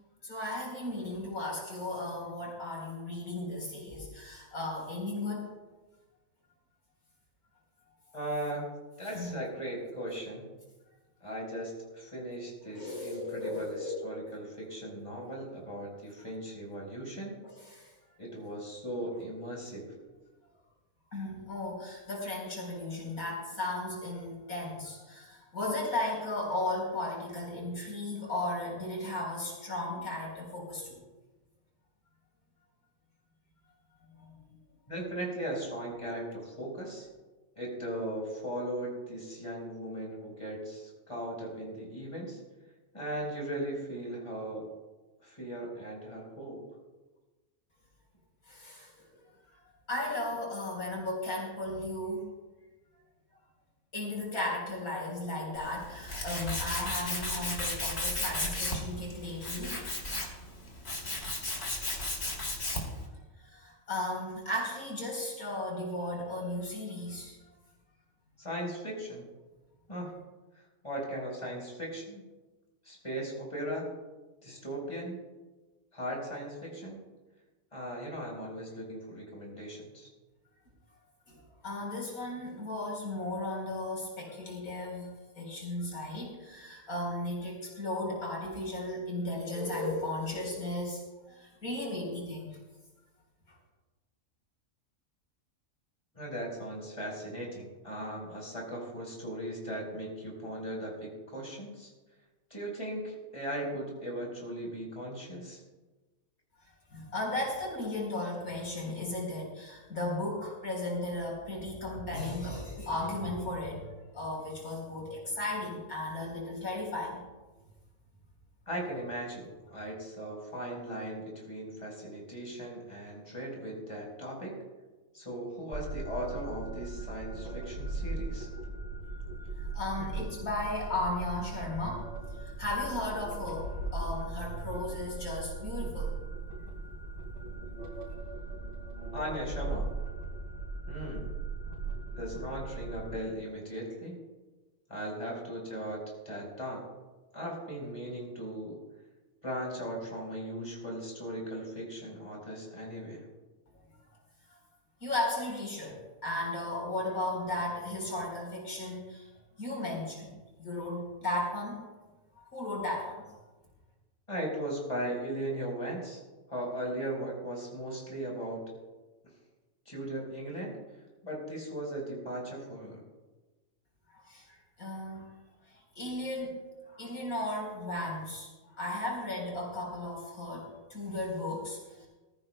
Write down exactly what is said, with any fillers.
So I have been meaning to ask you, uh, what are you reading these days? Uh, anything good? Uh, that's a great question. I just finished this incredible historical fiction novel about the French Revolution. It was so immersive. Oh, the French Revolution. That sounds intense. Was it like uh, all political intrigue, or did it have a strong character focus too? Definitely a strong character focus. It uh, followed this young woman who gets caught up in the events, and you really feel her fear and her hope. I love uh, when a book can pull you into the character lives like that. Um, I have been on a bit of a science fiction kick lately. Um, actually, just uh, devoured a new series. Science fiction. Huh. What kind of science fiction? Space opera? Dystopian? Hard science fiction? Uh, you know, I'm always looking for recommendations. Uh, this one was more on the speculative fiction side. Um, it explored artificial intelligence and consciousness. Really made me think. Uh, that sounds fascinating. I'm a sucker for stories that make you ponder the big questions. Do you think A I could ever truly be conscious? Uh, that's the million dollar question, isn't it? The book presented a pretty compelling argument for it, uh, which was both exciting and a little terrifying. I can imagine. Uh, It's a fine line between fascination and dread with that topic. So, who was the author of this science fiction series? Um, it's by Anya Sharma. Have you heard of her? Um, her prose is just beautiful. Anya Sharma. Hmm, does not ring a bell immediately. I'll have to jot that down. I've been meaning to branch out from my usual historical fiction authors anyway. You absolutely should. And uh, what about that historical fiction you mentioned? You wrote that one? Who wrote that one? Uh, It was by Eleanor Vance. Her earlier work was mostly about Tudor England, but this was a departure for her. Uh, Elean- Eleanor Vance. I have read a couple of her Tudor books.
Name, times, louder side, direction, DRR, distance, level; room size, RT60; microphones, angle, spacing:
voice 1, 0.2-5.5 9.1-9.4 12.6-14.2 17.4-17.9 18.4-18.5 21.1-31.0 48.5-49.2 49.9-52.3 53.9-59.9 63.4-67.4 81.3-91.0 91.3-92.6 106.9-117.2 129.6-132.1 132.4-136.2 155.0-159.3 159.6-161.9 162.4-163.3 174.1-175.3 175.7-176.6 176.9-178.5 178.8-182.1, left 2 dB, 85° left, -3 dB, 4.5 m, -35 dB
voice 2, 8.1-8.7 9.0-10.5 11.2-17.4 18.2-19.9 34.9-37.1 37.6-42.4 42.9-44.7 45.2-46.6 68.4-69.2 69.9-70.1 70.5-72.2 72.8-73.9 74.4-75.2 75.9-77.0 77.7-80.1 96.1-101.9 102.5-105.6 118.7-124.5 125.1-128.5 139.1-139.9 140.9-141.3 142.1-144.1 144.9-146.8 147.3-148.8 149.4-153.2 164.3-166.2 166.5-168.7 169.9-170.8 171.2-173.0, right 1 dB, 20° left, -2 dB, 4.4 m, -38 dB
Tools, 55.6-63.0, left 1 dB, 45° left, 2.8 m, -35 dB
sound 1, 125.7-143.2, right 3 dB, 80° right, 4.3 m, -38 dB
22.0 x 14.5 x 2.2 m, 1.2 s
omnidirectional pair, 1.5 m